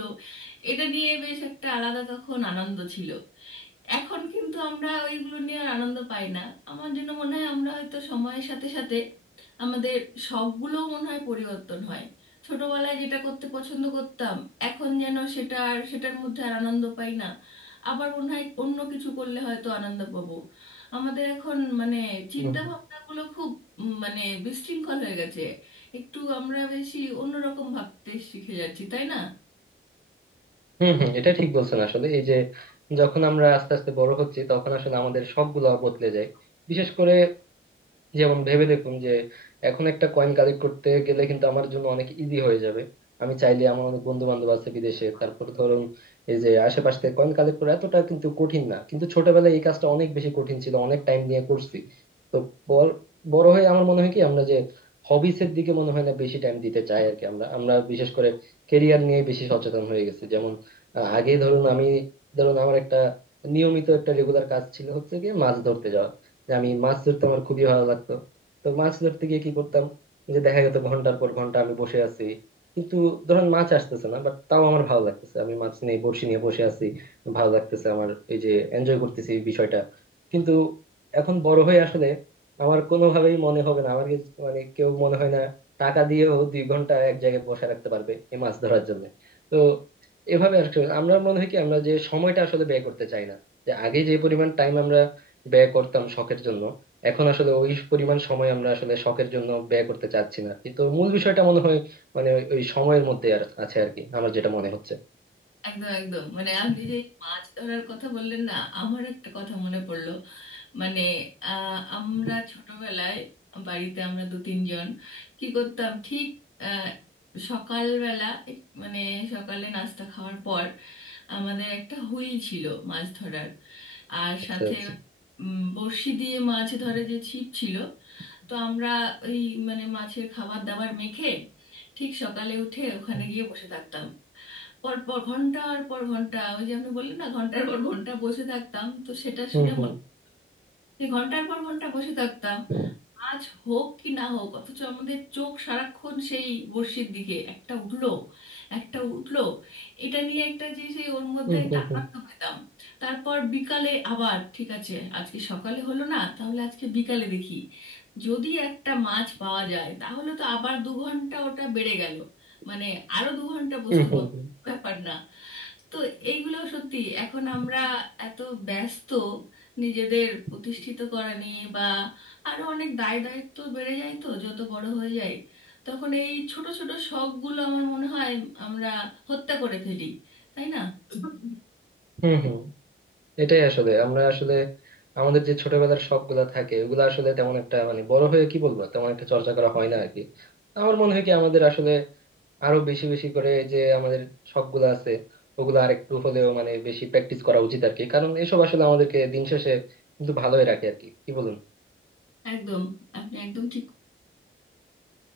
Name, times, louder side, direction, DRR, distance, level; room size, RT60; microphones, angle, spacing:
voice 1, 0.0-9.1 9.4-12.1 12.4-29.4 105.6-113.3 113.5-116.3 116.6-117.0 117.3-124.9 125.4-139.9 141.0-142.9 143.2-151.9 152.1-164.2 164.6-181.6 202.4-203.9, left 3 dB, 85° left, 0 dB, 2.9 m, -30 dB
voice 2, 30.8-36.3 36.7-37.3 38.1-42.8 43.2-45.9 46.3-51.8 52.3-53.0 53.2-54.6 55.0-58.3 58.7-60.6 60.9-62.0 62.3-63.1 63.4-66.1 66.5-68.2 68.6-69.9 70.3-72.4 72.8-79.9 80.3-80.7 81.1-82.2 82.6-85.5 85.8-89.1 89.5-89.8 90.3-93.4 93.7-95.1 95.4-96.7 97.0-105.0 124.6-124.7 133.1-133.2 139.5-139.9 142.7-142.9 151.5-152.0 163.9-164.5 182.2-182.7 183.4-184.7 185.2-190.5 190.8-192.0 192.6-195.2 195.6-199.8 200.2-200.9 201.3-201.6, right 3 dB, 45° right, 8 dB, 1.3 m, -22 dB
7.6 x 3.9 x 4.0 m, 0.28 s
wide cardioid pair, 65°, 21 cm